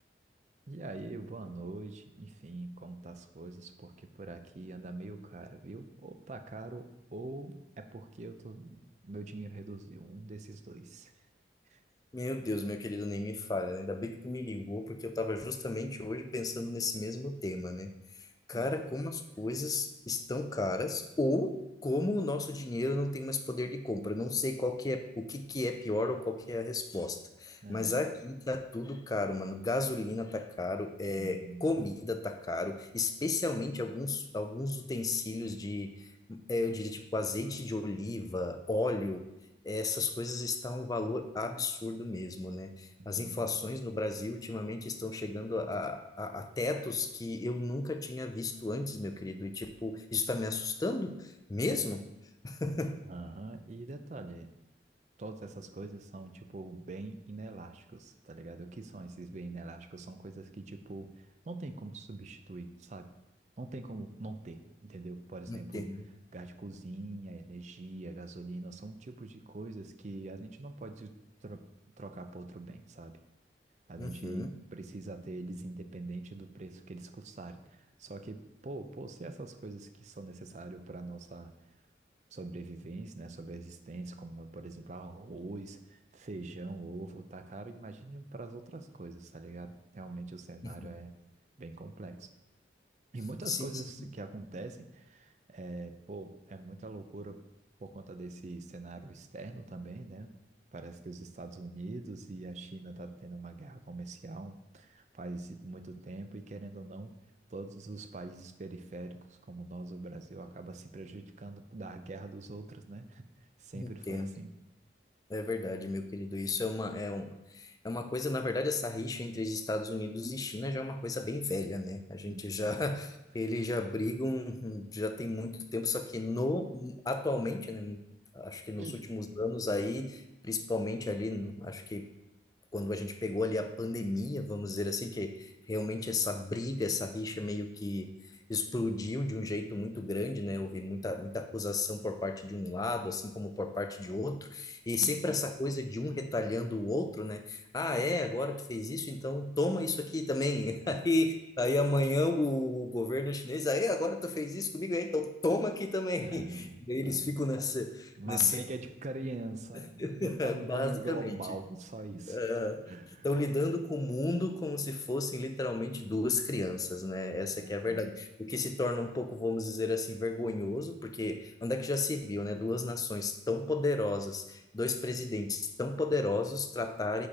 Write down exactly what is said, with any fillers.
E aí, boa noite. Enfim, como tá as coisas? Porque por aqui anda meio caro, viu? Ou tá caro, ou é porque eu tô... meu dinheiro reduziu. Um desses dois. Meu Deus, meu querido, nem me fala. Ainda bem que tu me ligou, porque eu estava justamente hoje pensando nesse mesmo tema, né? Cara, como as coisas estão caras, ou como o nosso dinheiro não tem mais poder de compra. Eu não sei qual que é, o que que é pior ou qual que é a resposta. Mas É. aqui tá tudo caro, mano. Gasolina tá caro, é, Uhum. comida tá caro, especialmente alguns, alguns utensílios de, é, eu diria, tipo azeite de oliva, óleo. Essas coisas estão um valor absurdo mesmo, né? As inflações no Brasil ultimamente estão chegando a, a, a tetos que eu nunca tinha visto antes, meu querido. E tipo, isso está me assustando mesmo? Aham. E detalhe, todas essas coisas são, tipo, bem inelásticos, tá ligado? O que são esses bem inelásticos? São coisas que, tipo, não tem como substituir, sabe? Não tem como não ter, entendeu? Por exemplo, Entendo. gás de cozinha, energia, gasolina, são tipos de coisas que a gente não pode tro- trocar por outro bem, sabe? A gente Uhum. precisa ter eles independente do preço que eles custarem. Só que, pô, pô, se essas coisas que são necessárias para nossa sobrevivência, né, sobreexistência, como por exemplo arroz, feijão, ovo, tá caro, imagine para as outras coisas, tá ligado? Realmente o cenário é bem complexo. E muitas Sim, coisas sim. que acontecem, é, pô, é muita loucura por conta desse cenário externo também, né? Parece que os Estados Unidos e a China tá tendo uma guerra comercial faz muito tempo e querendo ou não, todos os países periféricos, como nós, o Brasil, acaba se prejudicando da guerra dos outros, né? Sempre foi Entendo. assim. É verdade, meu querido. Isso é uma, é um, é uma coisa, na verdade, essa rixa entre os Estados Unidos e China já é uma coisa bem velha, né? A gente já, eles já brigam, já tem muito tempo, só que no, atualmente, né? Acho que nos últimos anos aí, principalmente ali, acho que quando a gente pegou ali a pandemia, vamos dizer assim, que realmente essa briga, essa rixa meio que explodiu de um jeito muito grande, né? Houve muita, muita acusação por parte de um lado, assim como por parte de outro. E sempre essa coisa de um retalhando o outro, né? Ah, é, agora tu fez isso, então toma isso aqui também. Aí, aí amanhã o, o governo chinês, aí agora tu fez isso comigo, aí, então toma aqui também. E aí eles ficam nessa, Uma briga nesse, de criança, tamanho global, basicamente, só isso. estão lidando com o mundo como se fossem literalmente duas crianças, né? Essa que é a verdade. O que se torna um pouco, vamos dizer assim, vergonhoso, porque onde é que já se viu, né? Duas nações tão poderosas, dois presidentes tão poderosos tratarem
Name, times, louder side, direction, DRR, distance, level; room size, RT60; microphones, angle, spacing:
voice 1, 0.7-11.1 11.7-11.8 18.5-18.7 27.6-28.0 31.2-31.7 43.0-43.5 53.0-54.5 55.2-63.1 63.6-65.9 66.3-71.1 71.4-71.6 72.0-73.2 73.9-81.5 82.3-91.1 91.6-92.3 93.1-97.4 97.8-100.3 100.7-107.1 107.5-113.2 113.6-114.5 122.2-122.7 128.8-129.0 145.0-145.4 150.8-151.1 156.2-157.3 158.2-162.4 162.9-163.3 167.5-168.1, right 2 dB, 40° right, 8 dB, 0.4 m, -44 dB
voice 2, 12.1-17.9 18.2-39.3 39.6-52.1 52.4-53.0 65.5-66.0 74.0-74.5 90.6-90.9 93.5-93.7 113.8-114.3 115.3-128.0 128.3-132.1 132.7-138.2 138.5-158.6 160.0-161.4 162.3-162.9 163.2-177.3, left 2 dB, 20° left, 8 dB, 0.4 m, -33 dB
5.1 x 4.2 x 4.8 m, 0.96 s
head